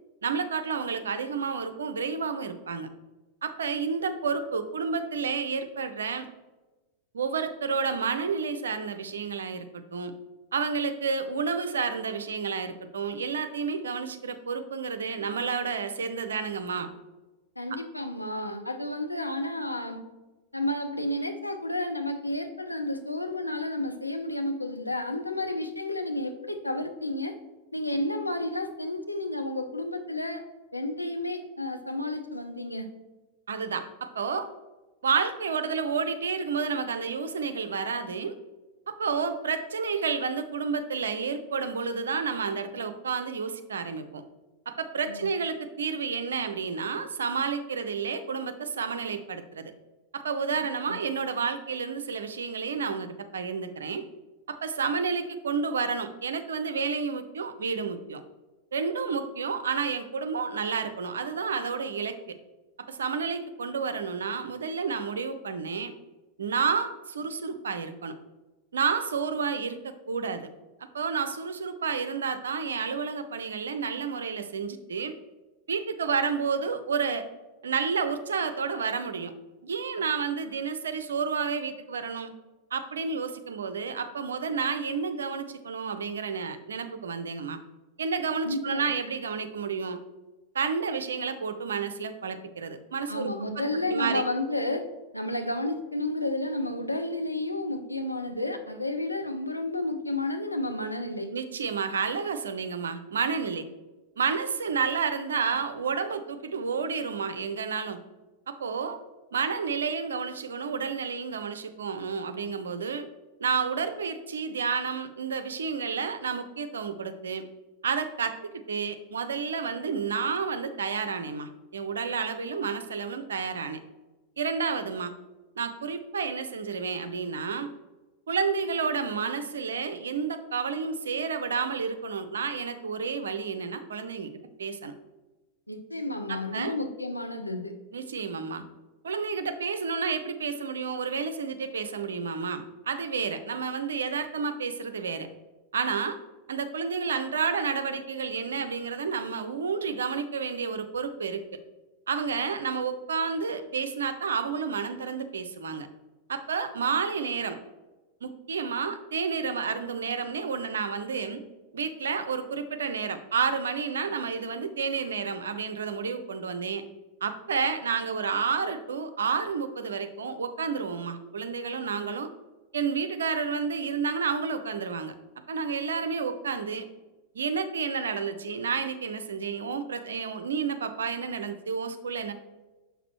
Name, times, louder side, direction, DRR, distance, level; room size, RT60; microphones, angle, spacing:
voice 1, 0.2-2.9 3.4-6.3 7.1-10.1 10.5-16.9 33.5-34.5 35.0-38.3 38.9-44.2 44.8-49.7 50.1-54.0 54.5-58.2 58.7-62.1 62.9-65.9 66.4-68.1 68.7-70.5 70.9-75.1 75.7-77.2 77.6-79.3 79.6-82.3 82.7-87.6 88.0-90.0 90.5-93.3 93.6-94.2 101.3-103.6 104.2-108.0 108.5-109.0 109.3-113.1 113.4-117.4 117.8-123.8 124.4-125.1 125.6-127.7 128.3-134.9 136.3-136.7 137.9-138.6 139.0-145.3 145.7-146.2 146.5-151.4 152.1-155.9 156.3-157.6 158.2-161.4 161.7-166.8 167.2-172.3 172.7-175.1 175.5-176.8 177.3-182.3, right 5 dB, 70° right, 10 dB, 0.5 m, -30 dB
voice 2, 17.6-20.0 20.5-27.3 27.7-30.4 30.7-32.9 45.1-45.3 88.4-88.9 93.1-94.8 95.1-101.3 135.7-137.7, left 1 dB, 85° left, 6 dB, 0.6 m, -31 dB
6.7 x 5.9 x 3.0 m, 1.2 s
figure-of-eight pair, 90°, 0 cm